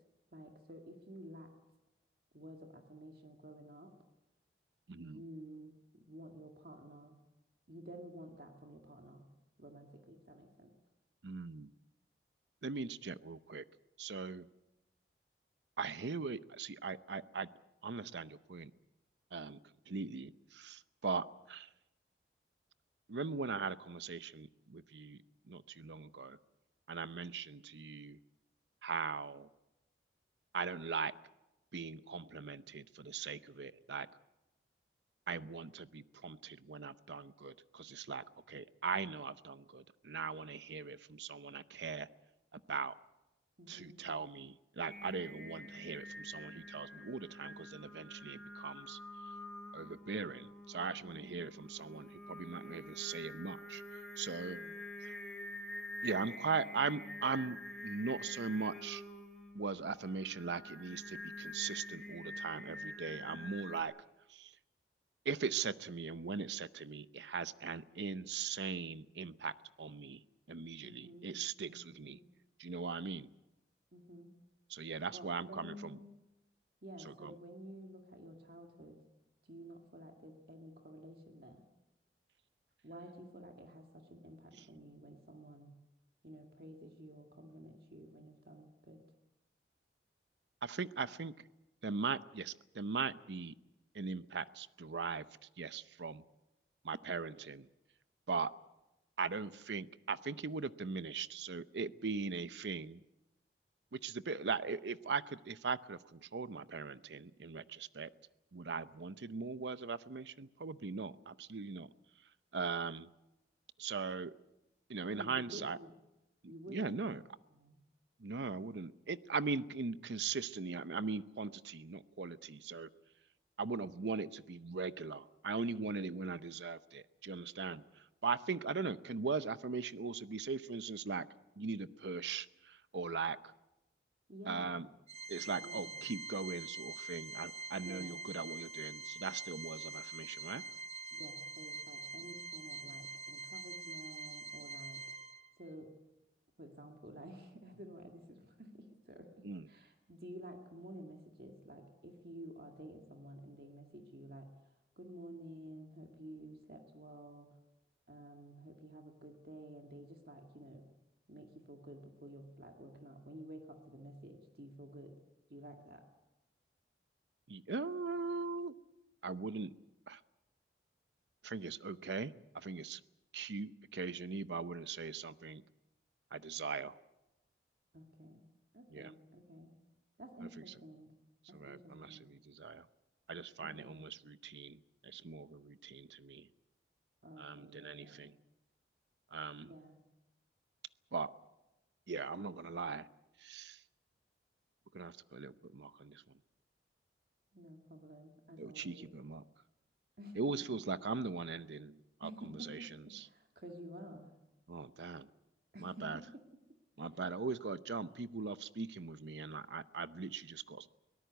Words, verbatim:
Like, so if you lacked words of affirmation growing up, mm-hmm. you want your partner, you then want that from your partner romantically, if that makes sense. Mm. Let me interject real quick. So I hear what, see, I, I, I understand your point um, completely, but remember when I had a conversation with you not too long ago, and I mentioned to you how I don't like being complimented for the sake of it. Like, I want to be prompted when I've done good, because it's like, okay, I know I've done good. Now I want to hear it from someone I care about to tell me. Like, I don't even want to hear it from someone who tells me all the time, because then eventually it becomes overbearing. So I actually want to hear it from someone who probably might not even say it much. So yeah, I'm quite, I'm, I'm not so much was affirmation like it needs to be consistent all the time, every day. I'm more like, if it's said to me and when it's said to me, it has an insane impact on me immediately. Mm-hmm. It sticks with me. Do you know what I mean? Mm-hmm. So yeah, that's well, where I'm coming from. Yeah, so, so go when you look at your childhood, do you not feel like there's any correlation there? Why do you feel like it has such an impact on you when someone, you know, praises you or compliments you when you've done good? I think, I think there might, yes, there might be an impact derived, yes, from my parenting, but I don't think, I think it would have diminished. So it being a thing, which is a bit like, if I could, if I could have controlled my parenting in retrospect, would I have wanted more words of affirmation? Probably not, absolutely not. Um, so, you know, in hindsight, yeah, no, no, I wouldn't. It, I mean, in consistently, I mean, I mean quantity, not quality. So I wouldn't have wanted it to be regular. I only wanted it when I deserved it. Do you understand? But I think, I don't know, can words of affirmation also be, say, for instance, like, you need a push, or like, yeah. um, it's like, oh, keep going sort of thing. I, I know you're good at what you're doing. So that's still words of affirmation, right? Yes, so it's like any form of like encouragement, or like, so for example, like, I don't know why this is funny, sorry. Mm. Do you like morning messages? Like, if you are dating someone and they message you like, good morning, hope you slept well, um, hope you have a good day, and they just like, you know, make you feel good before you're like woken up. When you wake up to the message, do you feel good? Do you like that? Yeah, I wouldn't. I think it's okay. I think it's cute occasionally, but I wouldn't say it's something I desire. Okay. okay. Yeah. Okay. That's I don't think so. So I, I massively desire. I just find it almost routine. It's more of a routine to me um, um, than anything. Um, yeah. But yeah, I'm not gonna lie. We're gonna have to put a little bookmark on this one. No problem. A little cheeky bookmark. It always feels like I'm the one ending our conversations. Because you are. Oh, damn. My bad. My bad. I always got to jump. People love speaking with me, and I, I, I've literally just got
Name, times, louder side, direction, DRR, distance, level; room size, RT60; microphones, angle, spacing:
voice 1, 0.3-1.5 2.3-3.9 5.0-7.2 7.7-9.3 9.6-10.7 43.6-44.0 51.1-51.4 54.4-54.7 70.8-71.3 71.7-71.8 72.1-72.2 73.9-74.3 75.1-76.1 76.8-79.0 79.4-81.6 82.8-85.8 86.2-89.0 115.1-115.9 116.5-117.0 117.5-117.8 125.9-126.1 134.3-134.8 135.6-135.9 137.9-138.2 141.1-145.0 145.6-145.9 146.6-157.6 158.1-160.8 161.3-165.2 165.5-166.0 177.9-178.4 178.7-179.7 180.2-181.1 181.5-182.3 183.6-184.0 187.2-188.3 189.6-190.0 197.5-199.1 200.2-200.4 202.2-204.3 205.7-206.4, right 1 dB, 60° right, 4 dB, 2.1 m, -52 dB
voice 2, 4.9-5.2 11.2-11.7 12.6-13.6 14.0-14.5 15.8-17.5 17.8-18.7 19.3-19.6 19.9-21.7 23.1-26.4 26.9-28.2 28.8-29.5 30.5-31.1 31.7-34.1 35.3-42.1 42.5-42.9 43.7-49.3 49.7-53.8 54.2-54.6 55.0-55.1 56.0-57.6 57.8-59.0 59.5-63.9 64.3-64.6 65.2-72.2 72.6-73.3 74.7-76.0 77.0-77.3 84.6-84.7 90.6-91.5 91.8-93.5 93.9-95.3 95.6-96.2 96.8-97.7 98.3-98.5 99.2-103.0 103.9-108.1 108.5-111.9 112.2-113.1 113.8-114.3 114.9-115.8 116.4-117.2 118.2-122.9 123.6-131.3 131.6-133.5 134.5-134.9 135.3-140.6 149.4-149.7 167.5-168.7 169.2-169.7 170.1-170.2 171.4-173.0 173.3-175.6 176.3-177.0 178.9-179.1 180.6-180.7 181.5-182.9 183.3-186.5 187.4-188.4 189.3-189.7 191.1-191.3 192.1-193.1 193.4-193.8 194.9-196.4 198.6-199.4 200.3-203.3 204.7-205.3 205.8-206.2 207.0-210.9, right 4 dB, 90° right, 16 dB, 0.7 m, -40 dB
Singing, 44.9-63.8, left 1 dB, 5° left, 2.7 m, -48 dB
Organ, 135.1-145.7, right 4 dB, 40° right, 0.8 m, -46 dB
23.5 x 18.0 x 8.1 m, 0.95 s
head